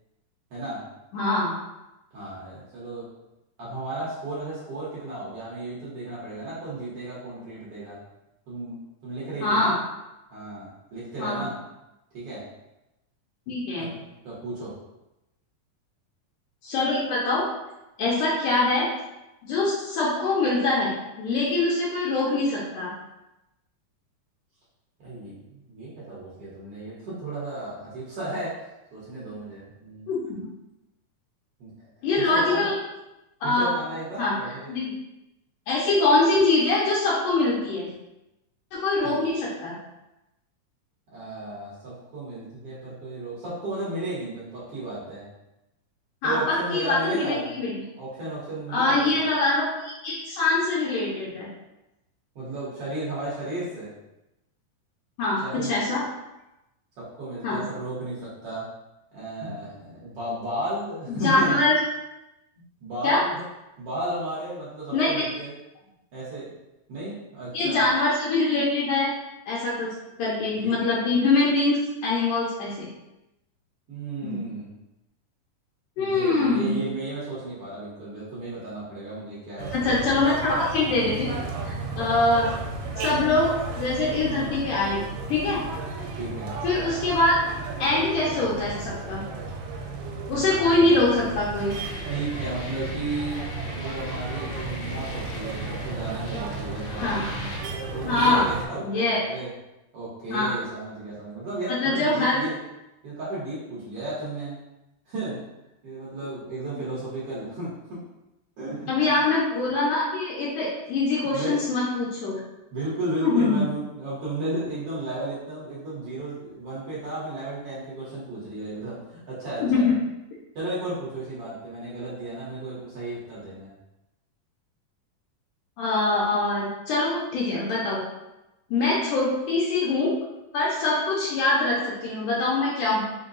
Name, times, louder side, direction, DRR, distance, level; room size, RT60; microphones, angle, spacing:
voice 1, 0.5-0.8 2.1-3.1 3.6-8.0 8.5-9.8 10.3-11.6 12.1-12.4 13.8-13.9 14.2-14.7 25.0-28.6 28.9-30.1 31.6-31.7 32.2-32.7 33.4-34.7 39.0-39.2 41.1-45.3 46.2-47.6 48.0-49.3 52.3-53.9 55.4-55.8 57.0-58.7 59.1-61.6 62.8-63.4 63.8-65.5 66.1-66.5 66.9-67.9 70.6-70.8 73.9-74.7 76.0-80.2 86.2-86.6 90.6-90.8 92.1-93.4 93.7-97.6 97.9-99.5 99.9-102.6 103.0-104.6 105.1-105.4 105.8-108.0 108.6-108.9 111.1-111.7 112.7-119.9 120.5-123.7, right 2 dB, 65° right, -9 dB, 1.6 m, -34 dB
voice 2, 1.1-1.5 9.4-9.8 11.2-11.5 13.5-13.9 16.6-17.4 18.0-18.9 19.4-22.9 30.1-30.4 32.0-32.7 33.4-33.7 34.2-34.4 34.7-34.9 35.7-37.9 38.7-39.7 46.2-47.7 48.7-51.5 55.2-55.4 55.7-56.0 57.4-57.6 59.4-59.5 61.1-61.7 63.0-63.2 64.9-65.3 67.5-69.1 69.5-69.9 70.2-72.9 74.2-74.4 76.0-76.7 79.7-81.3 81.7-82.5 83.0-85.0 85.3-85.6 86.6-87.4 87.8-89.2 90.3-91.7 97.0-97.2 98.1-98.5 98.8-99.2 100.3-100.5 101.7-102.4 108.9-112.4 113.2-113.6 119.6-119.9 125.8-128.0 128.7-130.1 130.5-133.0, left 2 dB, 75° left, -5 dB, 2.1 m, -23 dB
sound 1, 79.6-98.7, right 3 dB, 80° right, 2.1 m, -34 dB
sound 2, 91.7-97.6, left 1 dB, 90° left, 2.6 m, -39 dB
5.4 x 2.2 x 3.9 m, 0.94 s
omnidirectional pair, 4.0 m